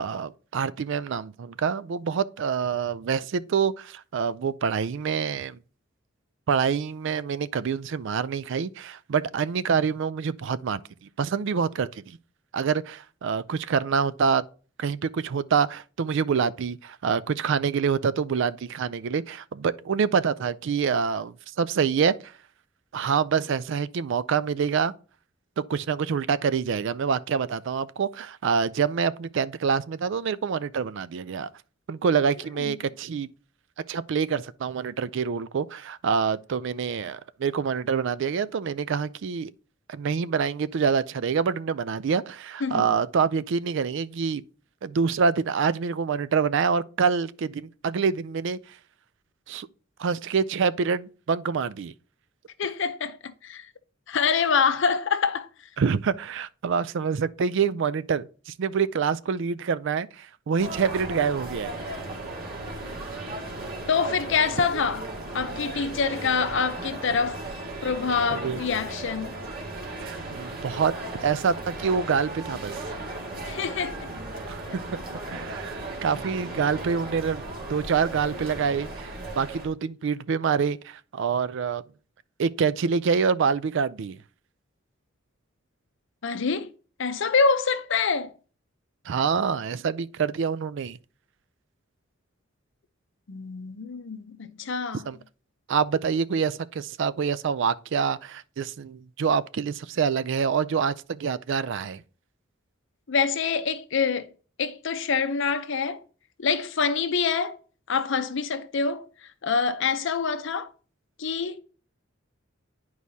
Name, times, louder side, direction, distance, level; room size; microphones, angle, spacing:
voice 1, 0.0-5.6 6.5-12.2 12.5-14.4 14.8-22.3 22.9-24.9 25.6-31.5 31.9-33.3 33.9-39.5 39.9-44.4 44.8-48.8 49.5-49.7 50.0-51.9 55.8-61.7 68.3-68.6 70.0-70.9 71.2-72.7 74.5-74.6 75.3-77.4 77.7-81.8 82.4-84.2 89.1-91.0 95.1-95.2 95.7-102.0, right 6 dB, 65° right, 0.4 m, -26 dB
voice 2, 52.6-53.7 54.1-55.5 63.9-65.0 65.3-67.4 67.8-69.5 73.4-74.1 86.2-86.7 87.0-88.3 93.3-95.0 103.1-104.3 104.6-106.0 106.4-107.6 107.9-110.7 111.2-111.6, left 5 dB, 65° left, 0.7 m, -26 dB
sound 1, 60.6-79.7, right 2 dB, 50° right, 2.0 m, -36 dB
10.0 x 4.7 x 2.7 m
head